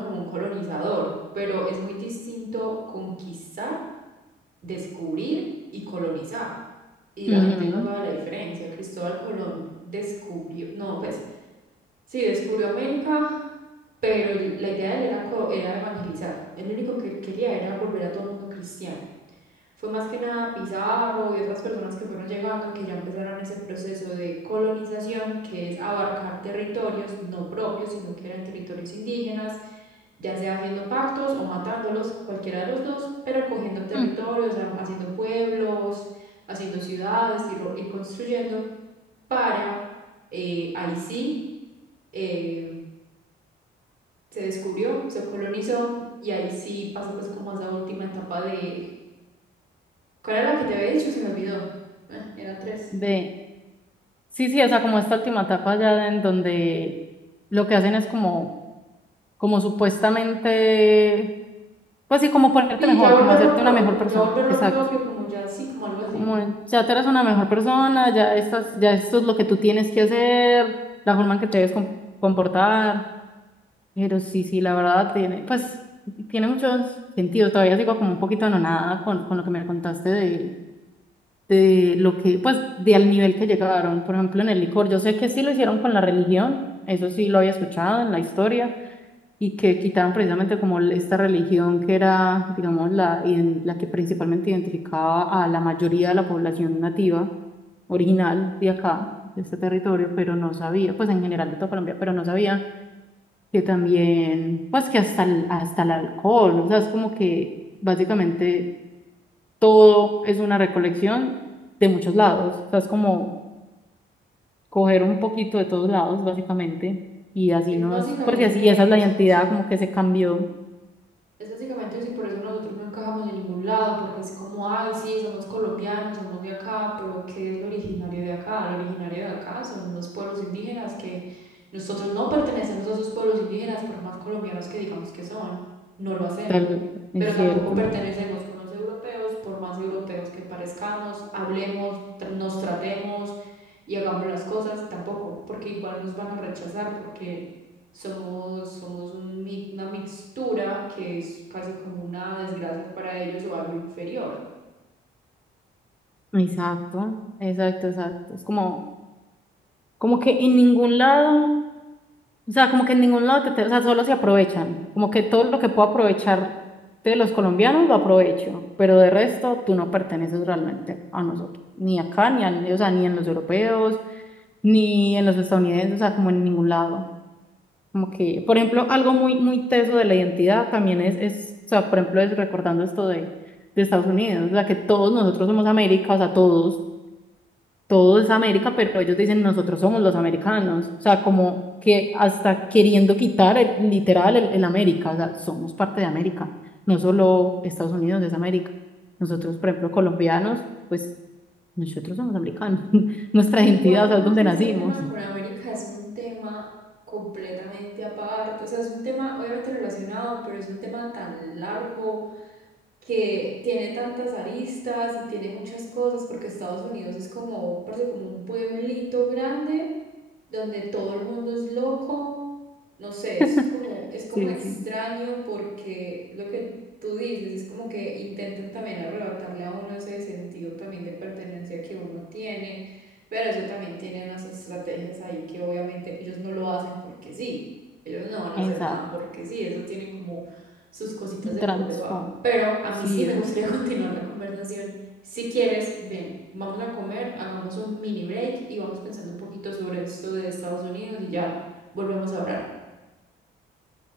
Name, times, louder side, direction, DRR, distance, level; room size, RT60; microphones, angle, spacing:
voice 1, 0.0-3.8 4.6-5.5 5.7-6.5 7.2-11.2 12.1-13.4 14.0-19.0 19.8-29.8 30.2-38.6 39.3-39.8 40.3-41.4 42.1-42.8 44.3-45.9 46.2-48.9 50.2-51.7 52.1-52.9 62.8-66.3 117.7-119.2 121.4-135.6 136.0-136.7 137.2-143.5 143.9-147.4 147.9-154.4 203.6-206.6 207.1-212.2 213.0-219.9 220.5-222.4 223.0-223.5 223.7-224.6 224.8-226.7 227.0-233.1 233.3-237.6 238.0-240.4 240.9-244.9 245.2-251.5 251.9-252.8, right 2 dB, 45° right, -1 dB, 3.1 m, -28 dB
voice 2, 7.3-7.9 33.9-34.1 52.9-53.3 54.4-56.9 57.5-58.5 59.4-61.3 62.1-64.3 64.6-64.7 66.1-70.7 71.1-71.9 72.2-73.0 74.0-75.6 76.3-76.9 77.2-80.5 81.5-86.6 86.9-88.7 89.4-97.3 97.9-99.1 99.4-102.6 103.5-107.5 107.8-108.6 109.6-111.3 111.8-113.3 114.7-117.0 117.3-120.5 136.5-136.8 137.1-137.8 156.3-158.8 160.0-161.5 162.5-166.5 167.0-171.5 171.8-174.0 174.6-177.0 177.9-181.4 181.7-183.3 183.8-186.7 187.9-191.6 191.9-196.5 196.9-198.6 199.2-200.6 200.9-201.0 201.8-203.0 203.3-204.9 223.4-223.7 224.4-224.8 238.6-239.0 241.5-242.3 243.0-243.4, left 1 dB, 5° left, 6 dB, 0.9 m, -20 dB
12.0 x 5.9 x 4.4 m, 1.1 s
cardioid pair, 90°, 20 cm